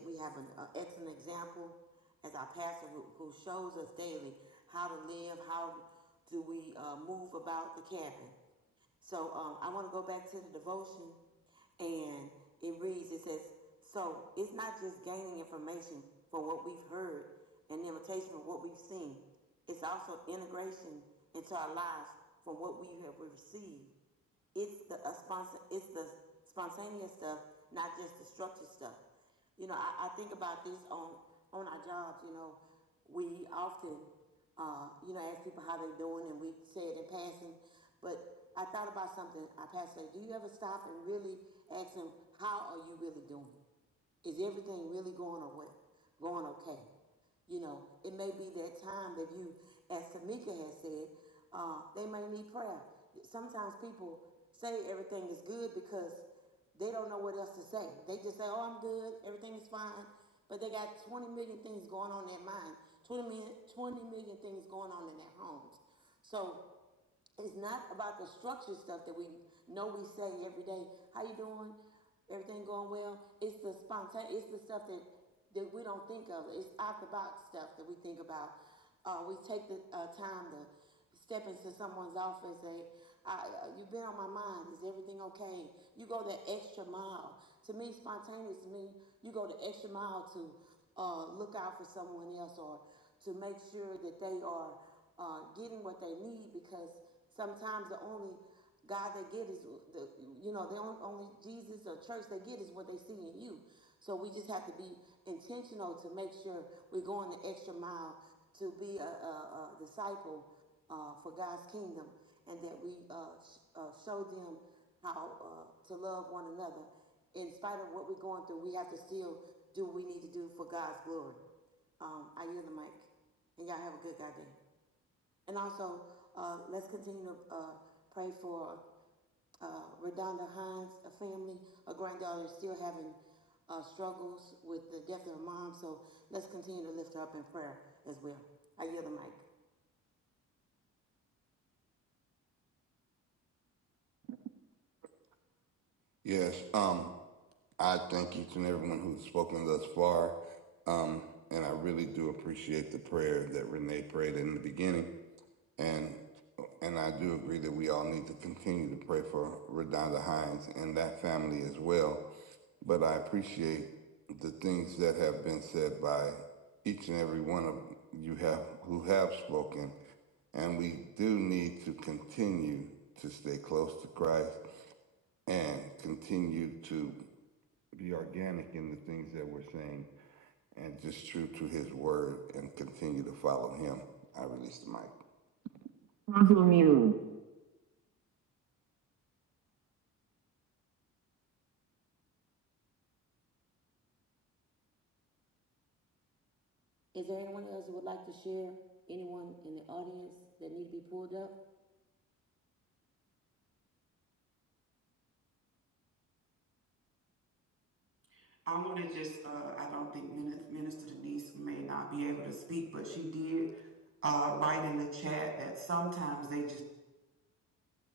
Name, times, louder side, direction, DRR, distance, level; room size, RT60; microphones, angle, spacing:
voice 1, 0.0-1.7 2.2-8.3 9.0-11.2 11.5-12.3 12.6-13.5 13.8-16.0 16.3-17.3 17.7-19.2 19.7-21.0 21.3-22.1 22.5-23.9 24.5-26.2 26.6-27.4 27.7-29.0 29.6-31.2 31.5-32.6 33.1-34.1 34.6-38.2 38.5-43.5 44.2-45.7 46.2-46.9 47.5-52.8 53.1-54.2 54.5-56.2 56.7-65.7 66.0-66.6 67.4-75.0 75.5-96.9 97.3-110.4 110.9-112.1 112.5-114.6 115.0-116.9 117.3-121.4 122.0-122.9 123.6-124.5 125.5-127.8 128.1-128.8 129.6-133.4 133.7-137.8 138.0-138.5 138.8-139.3 197.1-198.8 199.1-200.3 200.6-201.5, right 1 dB, 15° right, 3 dB, 2.8 m, -44 dB
voice 2, 146.2-147.1 147.8-150.6 150.9-155.1 155.8-156.2 156.6-162.6 162.8-163.9 164.3-166.4 166.8-167.8 168.1-170.1 170.5-172.9 173.2-174.9 175.5-177.3 177.9-180.5 180.8-184.0 184.3-185.1 186.3-187.2, right 10 dB, 80° right, 8 dB, 1.5 m, -33 dB
voice 3, 208.7-213.9 214.2-216.8, right 3 dB, 45° right, 4 dB, 7.5 m, -37 dB
27.5 x 16.0 x 8.8 m, 1.1 s
cardioid pair, 90°, 30 cm